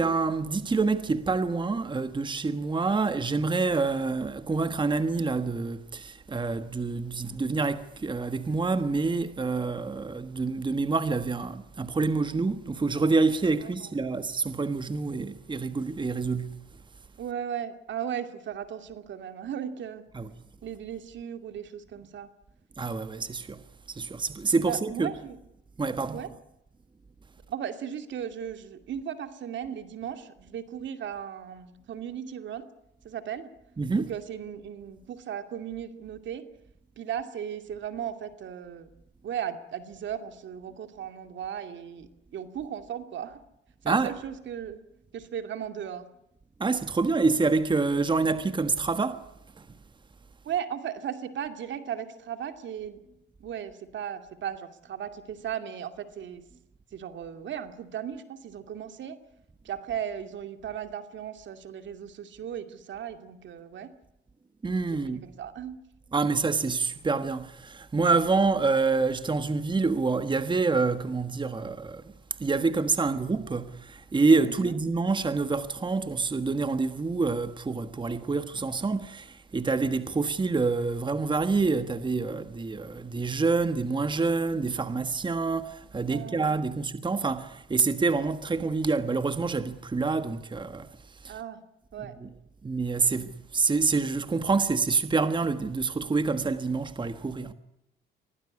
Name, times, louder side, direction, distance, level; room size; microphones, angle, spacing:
voice 1, 0.0-16.5 20.1-20.3 22.8-23.6 23.9-25.1 25.8-26.2 33.8-34.1 43.8-44.1 46.6-49.3 49.6-49.7 64.6-65.2 66.1-72.1 72.4-90.9 91.2-91.4 92.0-92.3 92.6-97.5, right 4 dB, 25° right, 1.4 m, -27 dB
voice 2, 17.2-20.0 20.6-22.3 24.7-25.4 26.1-26.3 27.5-32.6 33.0-33.5 34.1-36.4 37.0-38.9 39.2-43.4 43.8-44.8 45.1-46.0 50.5-53.0 53.4-56.4 56.9-59.2 59.6-63.9 64.9-65.7 74.6-74.7 86.1-86.7 91.3-91.6 91.9-92.1, right 9 dB, 70° right, 2.5 m, -36 dB
24.5 x 18.0 x 9.7 m
cardioid pair, 90°, 20 cm